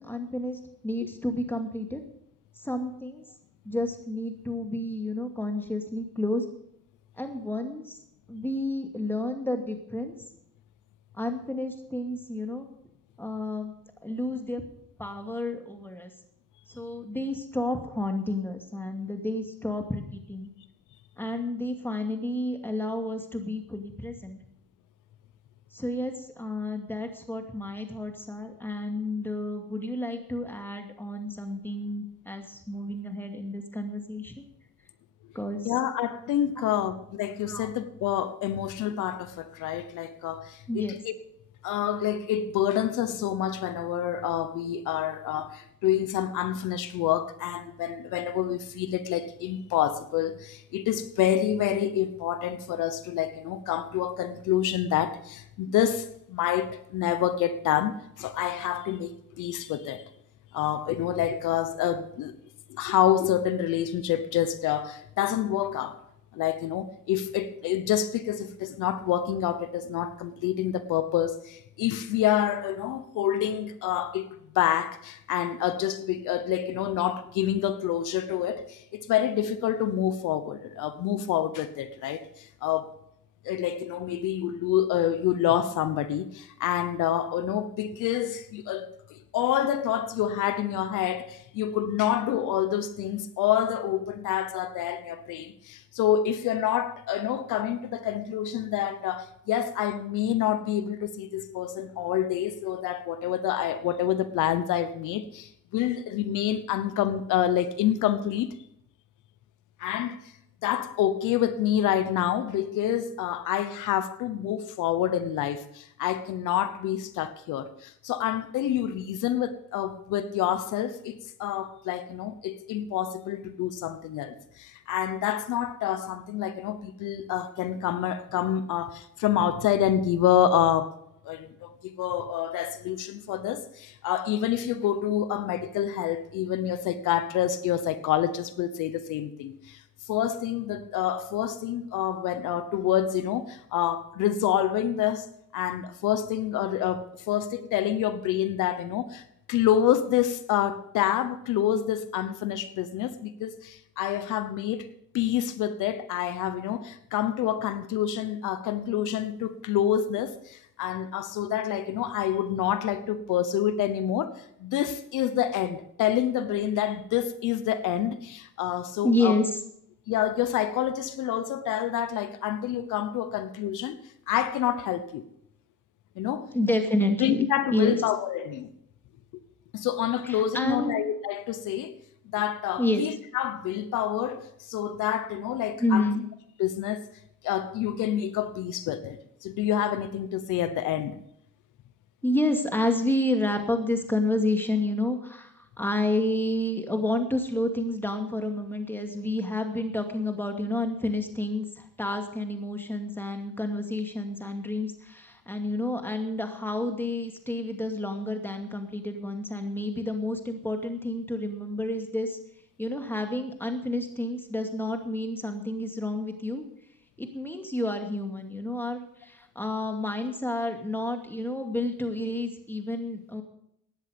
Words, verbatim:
unfinished needs to be completed. Some things just need to be, you know, consciously closed. And once we learn the difference, unfinished things, you know, uh, lose their power over us. So they stop haunting us and they stop repeating, and they finally allow us to be fully present. So yes, uh, that's what my thoughts are. And uh, would you like to add on something as moving ahead in this conversation? Because Yeah, I think, uh, like you said, the uh, emotional part of it, right? Like uh, it, yes, it, uh, like it burdens us so much whenever uh, we are uh, doing some unfinished work, and when whenever we feel it like impossible, it is very, very important for us to, like, you know, come to a conclusion that this might never get done. So I have to make peace with it. Uh, you know, like uh, uh, how certain relationship just uh, doesn't work out, like, you know, if it, it just because if it is not working out, it is not completing the purpose. If we are, you know, holding uh, it back, and uh, just be, uh, like, you know, not giving a closure to it, it's very difficult to move forward uh, move forward with it, right? uh, like, you know, maybe you lo- uh, you lost somebody, and uh, you know, because you, uh, all the thoughts you had in your head, you could not do all those things, all the open tabs are there in your brain. So if you're not, you know, coming to the conclusion that uh, yes, I may not be able to see this person all day, so that whatever the I, whatever the plans I've made will remain uncom- uh, like incomplete, and that's okay with me right now, because uh, I have to move forward in life. I cannot be stuck here. So until you reason with uh, with yourself, it's uh, like, you know, it's impossible to do something else. And that's not uh, something, like, you know, people uh, can come uh, come uh, from outside and give a uh, uh, give a uh, resolution for this. Uh, even if you go to a medical help, even your psychiatrist, your psychologist will say the same thing. First thing that uh, first thing uh, when uh, towards, you know, uh, resolving this, and first thing uh, uh, first thing telling your brain that, you know, close this uh, tab, close this unfinished business, because I have made peace with it. I have, you know, come to a conclusion uh, conclusion to close this, and uh, so that, like, you know, I would not like to pursue it anymore. This is the end, telling the brain that this is the end. uh, so uh, yes, yeah, your psychologist will also tell that, like, until you come to a conclusion, I cannot help you, you know. Bring definitely, that yes, willpower in you. So on a closing note, I and would like to say that uh, please yes, have willpower, so that, you know, like, mhm. unfinished business, uh, you can make a peace with it. So do you have anything to say at the end? Yes, as we wrap up this conversation, you know, I uh, want to slow things down for a moment. As we have been talking about, you know, unfinished things, tasks and emotions and conversations and dreams, and, you know, and how they stay with us longer than completed ones. And maybe the most important thing to remember is this, you know, having unfinished things does not mean something is wrong with you. It means you are human, you know, our uh, minds are not, you know, built to erase even uh,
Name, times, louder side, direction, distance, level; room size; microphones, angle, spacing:
voice 1, 0.0-2.0 2.6-3.2 3.6-6.5 7.2-8.0 8.3-10.1 11.2-12.7 13.2-13.7 14.0-14.6 15.0-16.1 16.7-20.5 21.2-24.4 25.7-34.4 35.3-35.7 36.6-36.7 37.5-37.7 40.7-41.0 169.0-169.6 176.5-178.0 180.3-181.0 182.8-183.1 185.8-186.3 192.2-212.4 212.8-216.7 217.2-223.4, left 1 dB, 5° left, 2.3 m, -30 dB
voice 2, 35.6-41.1 41.6-60.0 60.5-62.4 62.7-66.0 66.3-74.3 74.5-82.9 83.4-108.5 109.8-110.2 110.6-130.9 131.2-139.8 140.1-145.3 145.5-149.2 149.5-154.9 155.1-169.4 170.1-174.0 174.3-175.2 176.2-176.5 177.2-178.7 179.7-181.9 182.3-186.1 186.6-187.1 187.4-189.2 189.4-191.2, left 11 dB, 85° left, 0.9 m, -27 dB
16.5 x 10.5 x 5.2 m
cardioid pair, 90°, 30 cm